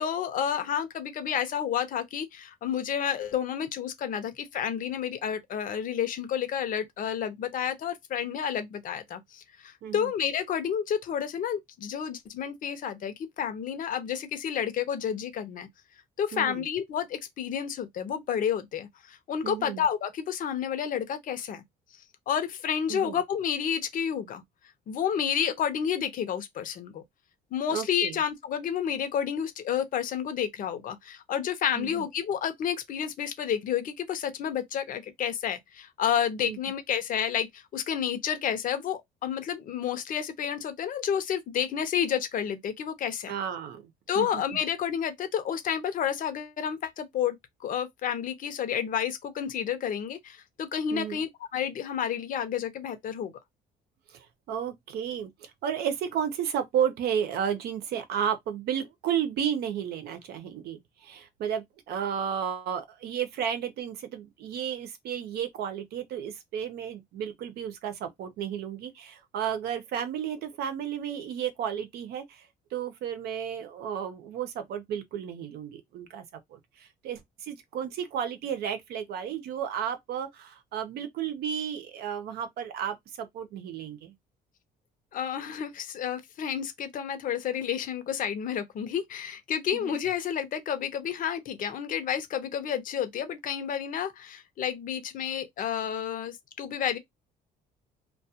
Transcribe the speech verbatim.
तो अ, हाँ, कभी-कभी ऐसा हुआ था कि मुझे दोनों में चूज़ करना था कि फैमिली ने मेरी अ अ, रिलेशन को लेकर अलग अलग बताया था और फ्रेंड ने अलग बताया था। हुँ, तो हुँ। मेरे अकॉर्डिंग जो थोड़ा-सा ना जो जजमेंट फेस आता है कि फैमिली ना अब जैसे किसी लड़के को जज ही करना है, तो हुँ, हुँ। फैमिली बहुत एक्सपीरियंस होते हैं, वो बड़े होते हैं। उनको हुँ, पता हुँ। होगा कि वो सामने वाला लड़का कैसा है और फ्रेंड हुँ, जो होगा हुँ। वो मेरी ऐज के ही होगा। वो मेरे अकॉर्डिंग ही देखेगा उस पर्सन को। मोस्टली ये ओके। चांस होगा कि वो मेरे अकॉर्डिंग ही उस च अ, पर्सन को देख रहा होगा और जो हुँ, फैमिली हुँ। होगी वो अपने एक्सपीरियंस बेस पे देख रही होगी कि वो सच में बच्चा क क कैसा है, अ, हुँ, देखने हुँ। में कैसा है, लाइक उसका नेचर कैसा है, वो अ, मतलब मोस्टली ऐसे पेरेंट्स होते हैं ना जो सिर्फ देखने से ही जज कर लेते हैं कि वो कैसा है। हाँ। तो हुँ, हुँ, अ, हुँ। मेरे अकॉर्डिंग रहता है तो उस टाइम पे थोड़ा-सा अगर हम सपोर्ट अ, फैमिली की सॉरी एडवाइस को कंसीडर करेंगे, तो कहीं न हुँ। कहीं हमारे हमारे लिए आगे जाके बेहतर होगा। ओके। और ऐसी कौन-सी सपोर्ट है अ, जिनसे आप बिल्कुल भी नहीं लेना चाहेंगी? मतलब अ, ये फ्रेंड है तो इनसे तो ये इस पे ये क्वालिटी है तो इस पे मैं बिल्कुल भी उसका सपोर्ट नहीं लूँगी। अगर फैमिली है तो फैमिली में ये क्वालिटी है तो फिर मैं अ, वो सपोर्ट बिल्कुल नहीं लूँगी, उनका सपोर्ट। तो ऐसी कौन-सी क्वालिटी है रेड फ्लैग वाली जो आप अ, बिल्कुल भी अ, वहाँ पर आप सपोर्ट नहीं लेंगे? अ, स अ, फ्रेंड्स के तो मैं थोड़ा-सा रिलेशन को साइड में रखूँगी क्योंकि हुँ, हुँ। मुझे ऐसा लगता है कभी-कभी हाँ, ठीक है, उनकी एडवाइस कभी-कभी अच्छी होती है बट कई बारी ना लाइक बीच में अ, टू बी वेरी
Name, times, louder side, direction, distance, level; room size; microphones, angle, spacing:
voice 1, 0.0-15.7 16.2-21.6 22.3-24.4 24.9-27.0 27.5-43.3 44.1-53.3 85.1-97.0, left 8 dB, 55° left, 0.7 m, -30 dB
voice 2, 16.3-16.6 19.4-19.8 22.9-23.2 27.7-28.2 31.7-32.0 36.4-36.6 43.3-43.9 44.2-44.4 50.9-51.2 54.1-84.1 89.7-90.0, right 8 dB, 70° right, 0.6 m, -33 dB
2.3 x 2.2 x 2.7 m
cardioid pair, 110°, 17 cm